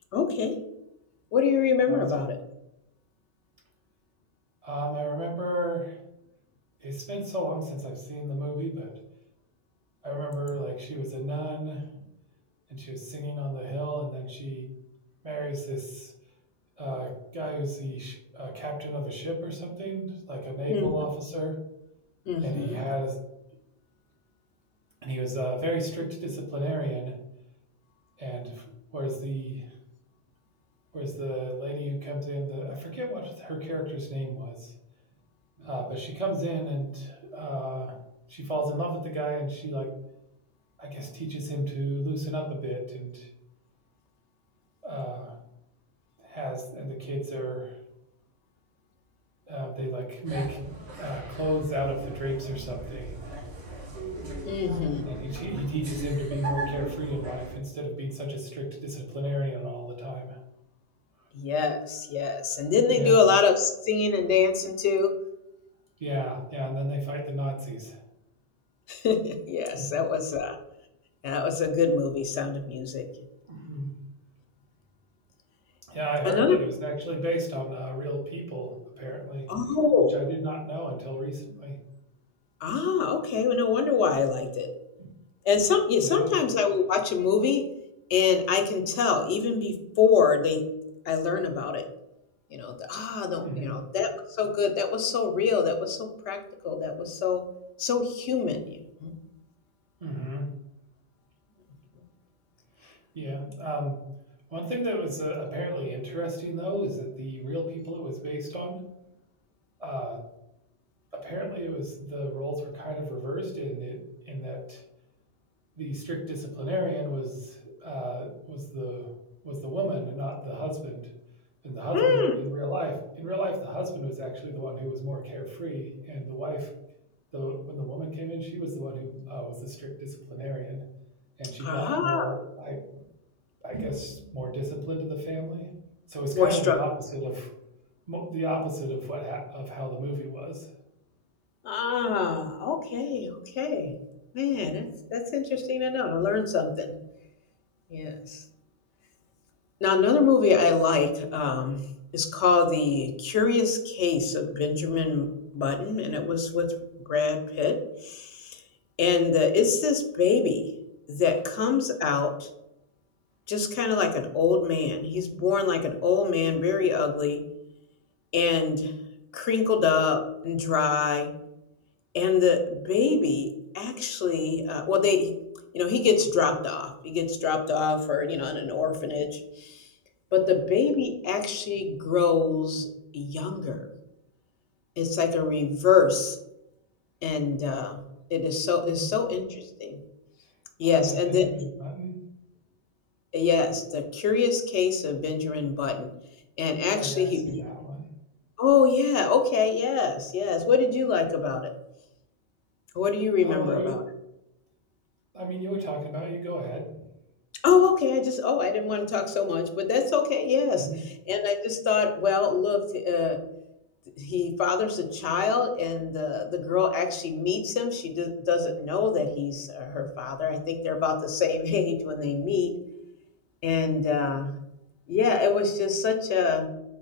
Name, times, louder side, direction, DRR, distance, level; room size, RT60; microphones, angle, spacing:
voice 1, 0.1-0.6 1.3-2.4 20.6-20.9 22.3-22.8 54.5-55.1 61.3-65.1 68.9-70.6 71.2-73.0 76.2-76.6 79.5-80.2 82.6-84.7 85.5-87.6 88.1-90.6 91.1-91.9 92.5-94.1 94.4-96.4 96.6-97.4 97.8-99.1 121.9-122.3 131.6-132.3 136.3-136.8 141.6-143.9 144.3-147.0 147.9-148.4 149.8-151.8 152.1-155.3 155.5-156.7 157.1-157.8 158.0-158.6 159.0-160.7 161.1-162.5 163.5-167.4 168.3-168.9 169.3-171.3 172.1-173.5 173.7-175.3 175.7-179.9 180.3-182.9 183.1-183.9 185.0-186.4 187.2-188.0 188.3-190.0 190.8-191.5 193.3-196.1 196.6-197.5 198.6-201.7 203.0-204.0 207.6-213.4 214.2-222.7 223.6-224.6 225.1-226.7, left 6 dB, 85° left, 6 dB, 0.9 m, -25 dB
voice 2, 1.9-2.3 4.6-6.0 6.8-8.9 10.0-11.9 12.7-14.7 15.2-16.1 16.8-21.6 22.4-23.2 25.0-27.2 28.2-28.6 28.9-29.7 30.9-34.7 35.6-38.0 38.3-39.9 40.8-43.3 44.8-45.4 46.2-47.8 49.5-50.6 51.0-53.4 55.0-60.4 62.9-63.2 66.0-68.0 69.8-69.9 73.5-74.0 75.9-79.5 80.1-81.8 85.0-85.1 86.0-86.3 93.4-93.8 100.0-100.5 102.8-104.0 104.5-108.8 109.8-110.2 111.1-114.0 114.3-114.8 115.8-119.1 119.4-121.1 121.6-126.7 127.3-130.8 131.4-133.0 133.6-135.8 136.1-137.5 138.1-140.7 188.8-189.1 190.8-192.2 196.9-198.1 203.4-204.0 205.3-206.9 210.7-211.0, right 1 dB, 40° right, -1 dB, 0.5 m, -33 dB
sound 1, 50.2-57.6, right 2 dB, 75° right, 1.1 m, -38 dB
4.1 x 2.1 x 3.9 m, 0.82 s
omnidirectional pair, 1.1 m